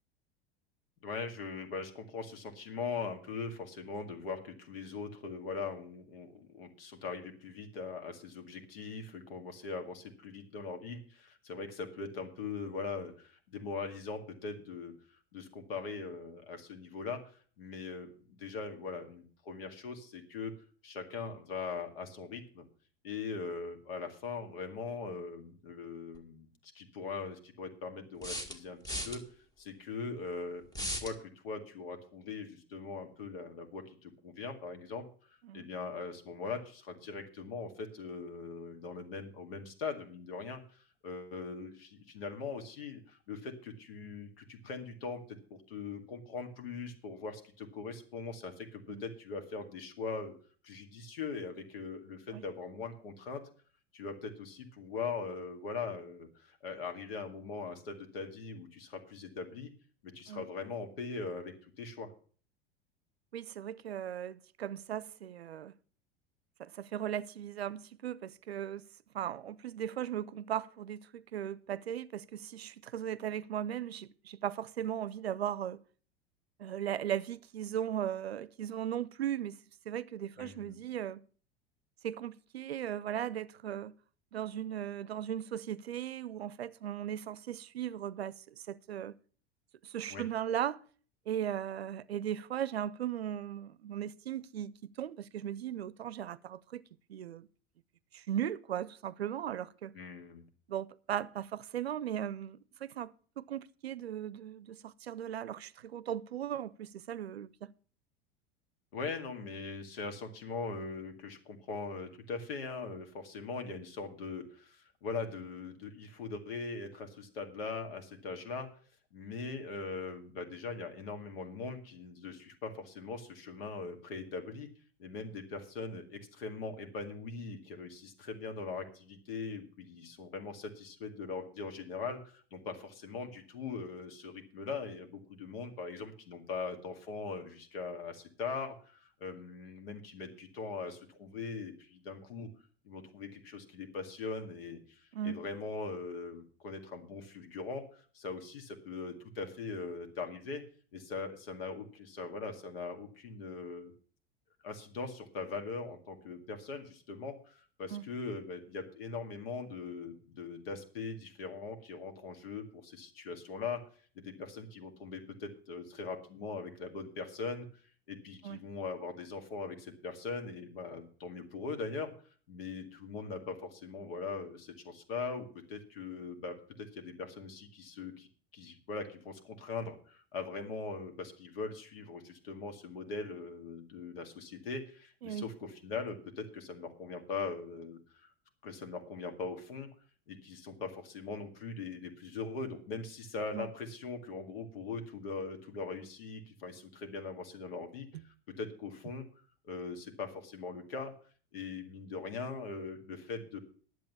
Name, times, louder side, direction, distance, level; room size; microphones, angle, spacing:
voice 1, 1.0-14.9 15.3-17.2 17.6-20.5 20.8-22.6 23.0-29.2 29.6-35.0 35.5-50.3 50.6-53.4 53.9-59.7 60.0-62.1 80.4-80.8 90.1-90.3 99.9-100.5 108.9-118.7 119.1-124.7 125.0-142.5 142.8-150.6 150.9-153.9 154.6-163.8 164.2-167.7 168.1-172.1 172.5-188.3 188.6-189.9 190.3-198.1 198.5-199.3 199.6-201.1 201.5-203.6, left 4 dB, 70° left, 2.1 m, -41 dB
sound 1, 26.1-26.2 28.2-29.2 30.7-31.2, equal, 15° left, 1.9 m, -37 dB
voice 2, 63.3-65.7 66.6-68.9 69.1-75.8 76.6-79.6 79.9-81.2 82.0-84.0 84.3-89.1 89.8-90.8 91.3-96.8 97.1-97.5 98.1-99.9 100.7-107.7 145.1-145.4 157.9-158.0 168.4-168.6 185.2-185.5 193.5-193.7, right 10 dB, 80° right, 0.6 m, -37 dB
10.5 x 7.6 x 7.0 m
figure-of-eight pair, 80°, 31 cm